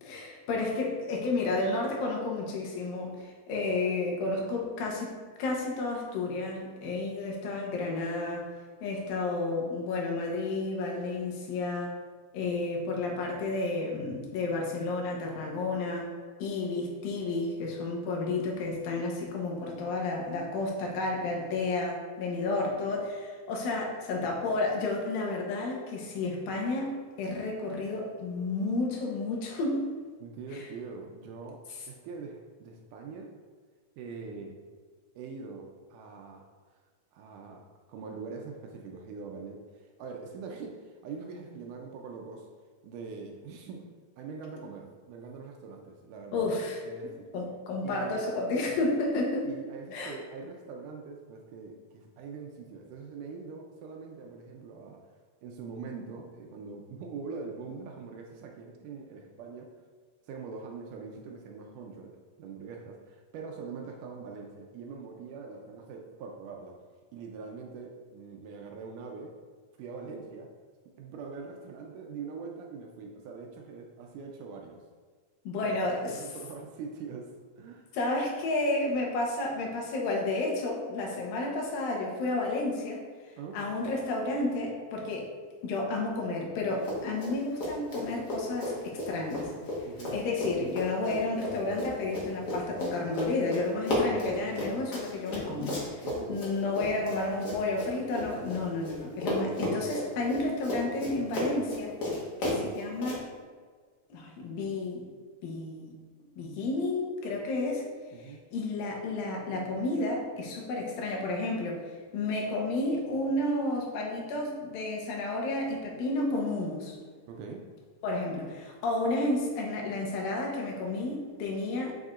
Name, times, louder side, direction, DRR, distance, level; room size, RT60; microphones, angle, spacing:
voice 1, 0.0-5.1 5.4-8.5 8.8-11.9 12.3-16.1 16.4-29.9 46.3-46.8 47.3-49.5 49.9-50.1 75.5-76.2 77.9-83.0 83.5-85.3 85.6-89.5 90.1-101.9 102.4-103.3 104.1-105.0 105.4-106.0 106.4-107.8 108.2-111.8 112.1-117.0 118.0-121.9, left 2 dB, 85° left, -1 dB, 2.7 m, -31 dB
voice 2, 30.2-33.3 34.0-34.6 35.2-36.5 37.1-42.5 42.8-43.9 44.2-46.5 46.8-47.3 47.8-48.5 49.4-55.0 55.4-59.7 60.3-66.8 67.1-69.4 69.8-70.5 71.0-74.8 75.6-75.7 76.1-77.9 80.8-80.9 83.4-83.7 89.9-90.2 96.0-96.5 108.1-108.5 117.3-117.6, right 4 dB, 80° right, 1 dB, 1.9 m, -43 dB
Run, 86.8-87.3 87.6-99.0 99.2-103.2, left 1 dB, 70° left, 0.9 m, -33 dB
6.4 x 6.3 x 2.4 m, 1.5 s
omnidirectional pair, 4.0 m